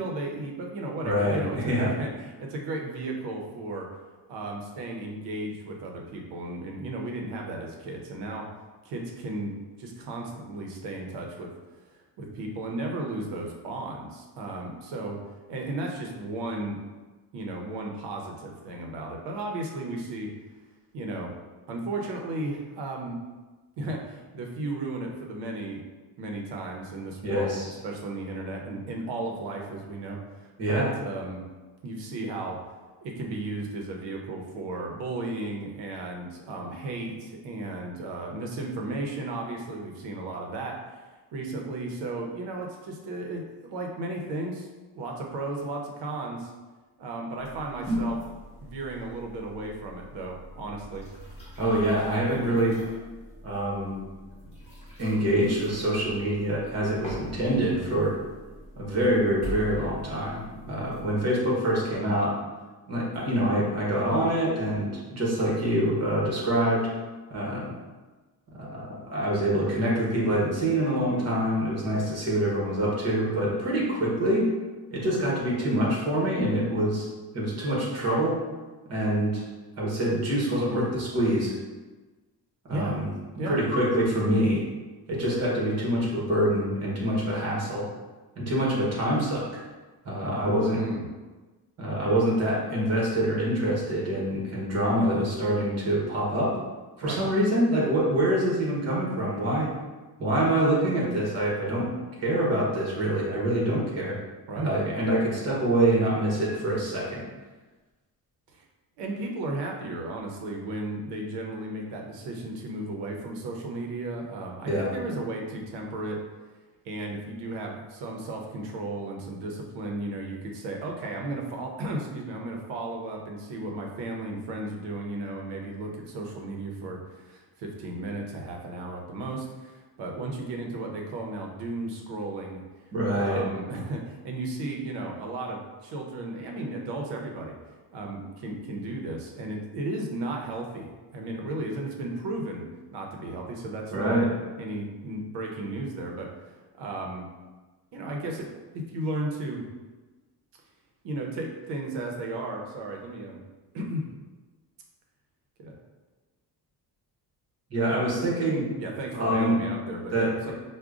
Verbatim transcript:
they eat, but you know, whatever. Right. You know, it's, yeah. a, it's a great vehicle for um, staying engaged with other people, and, and you know, we didn't have that as kids, and now kids can just constantly stay in touch with with people and never lose those bonds. Um, so, and, and that's just one, you know, one positive thing about it. But obviously, we see, you know, unfortunately, um, the few ruin it for the many. Many times in this world, yes. especially on the internet and in all of life, as we know. Yeah. But, um, you see how it can be used as a vehicle for bullying and um, hate and uh, misinformation. Obviously, we've seen a lot of that recently. So, you know, it's just a, it, like many things, lots of pros, lots of cons. Um, but I find myself veering a little bit away from it, though, honestly. Oh, yeah. I haven't really... Um, engaged with social media as it was intended for a very, very, very long time. Uh, when Facebook first came out, like, you know, I, I got on it, and just like you uh, described, uh, uh, I was able to connect with people I hadn't seen in a long time. It was nice to see what everyone was up to, but pretty quickly, it just got to be too much for me, and it was it was too much trouble, and I would say the juice wasn't worth the squeeze. Um, yeah. Yeah. Pretty quickly for me. It just got to be too much of a burden and too much of a hassle and too much of a time suck. Uh, I wasn't uh, I wasn't that invested or interested in, in drama that was starting to pop up for some reason. Like, what? Where is this even coming from? Why? Why am I looking at this? I, I don't care about this really. I really don't care. Right. Uh, and I could step away and not miss it for a second. And people are happier, honestly, when they generally make that decision to move away from social media. Uh, I yeah. think there is a way to temper it, and if you do have some self-control and some discipline, you know, you could say, okay, I'm going to follow. excuse me, I'm going to follow up and see what my family and friends are doing, you know, and maybe look at social media for fifteen minutes, a half an hour at the most. But once you get into what they call now doom scrolling, right, um, and you see, you know, a lot of children, I mean, adults, everybody. Um, can can do this, and it, it is not healthy. I mean, it really isn't. It's been proven not to be healthy, so that's right. Not any breaking news there. But um, you know, I guess if, if you learn to, you know, take things as they are. Sorry, let me um, get it. Yeah, I was thinking. Yeah, thanks for um, me out there. But that,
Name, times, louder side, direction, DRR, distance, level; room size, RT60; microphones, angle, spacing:
voice 1, 0.0-3.9 4.3-8.5 8.8-11.5 11.9-15.2 15.5-16.8 17.3-20.3 20.9-21.3 21.7-23.2 23.8-25.8 26.2-27.5 27.8-30.5 31.0-31.4 31.8-32.6 33.0-40.8 41.3-46.5 47.0-48.2 48.6-51.1 82.7-83.0 83.4-83.6 90.7-91.1 97.0-97.2 104.5-104.7 108.5-108.6 109.0-116.2 116.8-132.6 133.2-137.5 137.9-144.2 144.6-147.3 147.9-149.7 151.0-153.4 153.7-154.1 155.6-155.8 158.8-160.5, right 2 dB, 85° right, 1 dB, 0.7 m, -34 dB
voice 2, 1.0-1.9 27.2-27.7 30.6-31.0 51.6-52.8 53.4-54.0 55.0-58.2 58.8-62.3 62.9-66.9 67.3-67.7 68.5-74.5 74.9-77.1 77.3-78.4 78.9-79.4 79.8-81.5 82.7-83.1 83.5-84.6 85.1-87.8 88.4-89.6 90.0-90.8 91.8-96.6 97.0-99.7 100.2-101.9 102.2-104.2 104.6-107.2 114.6-114.9 132.9-133.4 143.9-144.3 157.7-158.7 159.1-159.6 160.1-160.5, right 1 dB, 40° right, -4 dB, 1.0 m, -25 dB
sound 1, 47.4-61.2, equal, 15° left, 1.1 m, -40 dB
4.8 x 2.2 x 2.4 m, 1.2 s
cardioid pair, 160°, 40 cm